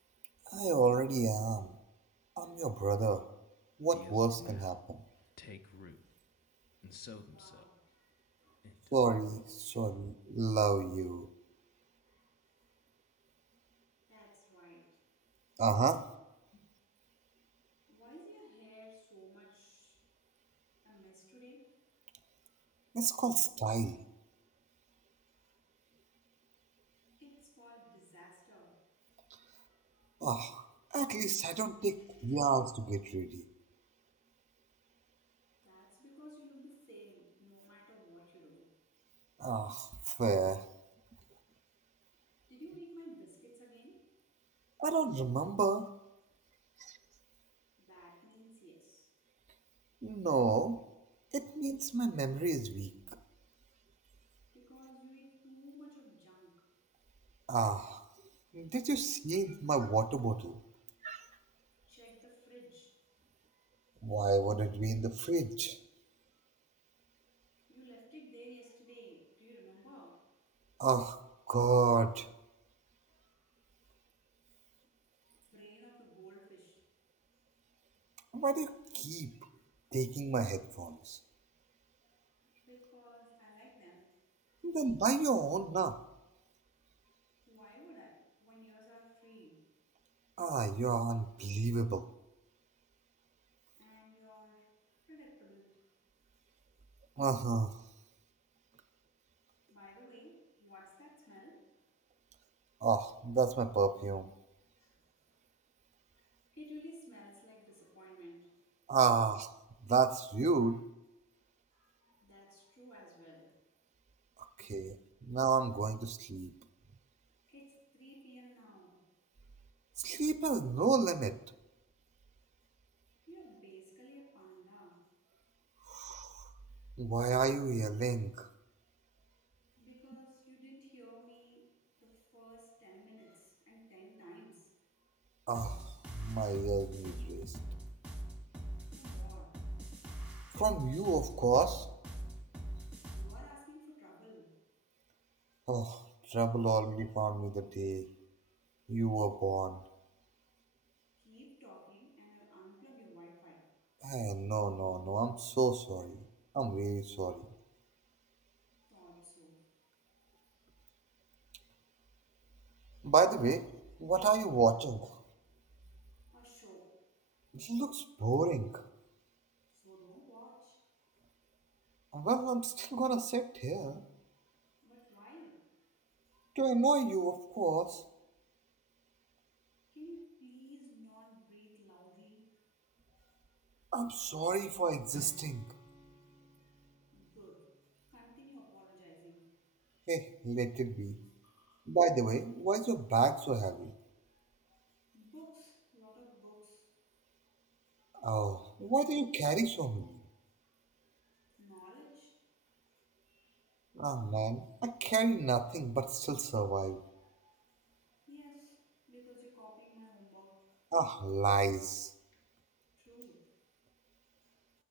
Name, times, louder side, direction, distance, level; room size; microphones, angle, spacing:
voice 1, 0.5-1.7 2.4-3.2 3.8-5.0 8.9-11.3 15.6-16.0 22.9-24.0 30.2-30.6 30.9-33.4 39.4-40.6 44.8-45.9 46.8-46.9 50.0-50.8 51.3-52.9 57.5-58.0 58.5-60.6 61.0-61.2 64.0-65.8 70.8-71.2 71.5-72.3 78.3-79.3 79.9-81.2 84.6-85.9 90.4-92.0 97.2-97.7 102.8-104.3 108.9-109.5 109.9-110.8 114.6-115.0 115.2-116.5 120.0-121.4 125.9-126.5 127.0-128.5 135.5-137.5 140.6-141.9 145.7-146.0 146.3-148.1 148.9-149.8 154.0-156.2 156.5-157.5 163.0-163.7 164.0-165.1 167.5-168.8 172.1-174.0 176.6-178.0 183.9-185.6 190.1-191.2 191.9-193.9 198.1-200.2 203.9-207.0 210.9-212.1, right 4 dB, 35° right, 0.4 m, -32 dB
sound 1, 3.9-4.9 5.4-6.0 6.8-7.6 8.6-9.0, left 5 dB, 45° left, 0.4 m, -52 dB
voice 2, 7.2-8.1 8.4-8.6 9.6-10.0 12.0-12.2 14.1-14.9 15.9-16.0 16.5-16.6 17.9-20.0 20.8-21.7 22.8-22.9 27.2-28.8 29.4-30.5 31.8-32.6 35.6-38.7 40.1-40.2 42.5-44.1 47.8-49.1 54.5-56.6 58.6-58.7 61.9-63.0 63.5-63.7 67.7-70.2 73.0-73.3 75.2-76.8 79.2-79.6 82.0-82.2 82.6-84.1 87.0-87.1 87.4-89.6 93.8-94.7 95.1-95.9 99.4-101.7 104.8-105.0 105.3-105.4 106.1-106.2 106.5-108.5 111.7-113.6 114.6-114.7 115.3-115.4 117.5-119.0 123.3-125.4 126.2-126.4 129.1-129.2 129.8-131.7 132.0-134.7 138.9-139.6 143.1-144.5 148.0-148.1 151.2-153.7 158.8-159.6 160.1-160.6 166.3-167.0 167.5-167.6 169.8-170.8 174.8-175.6 176.3-176.5 179.9-182.5 183.1-183.3 187.1-187.7 188.1-189.5 191.4-191.9 194.3-194.4 194.6-194.8 195.1-196.9 198.8-198.9 200.0-200.2 201.6-202.4 203.3-203.5 207.1-207.6 208.1-208.8 209.1-210.8 213.0-213.5 214.4-214.6, equal, 80° left, 3.3 m, -56 dB
sound 2, 135.5-143.5, right 1 dB, 5° right, 0.9 m, -43 dB
Strum, 185.1-189.2, right 1 dB, 25° left, 3.7 m, -59 dB
17.0 x 7.0 x 2.3 m
head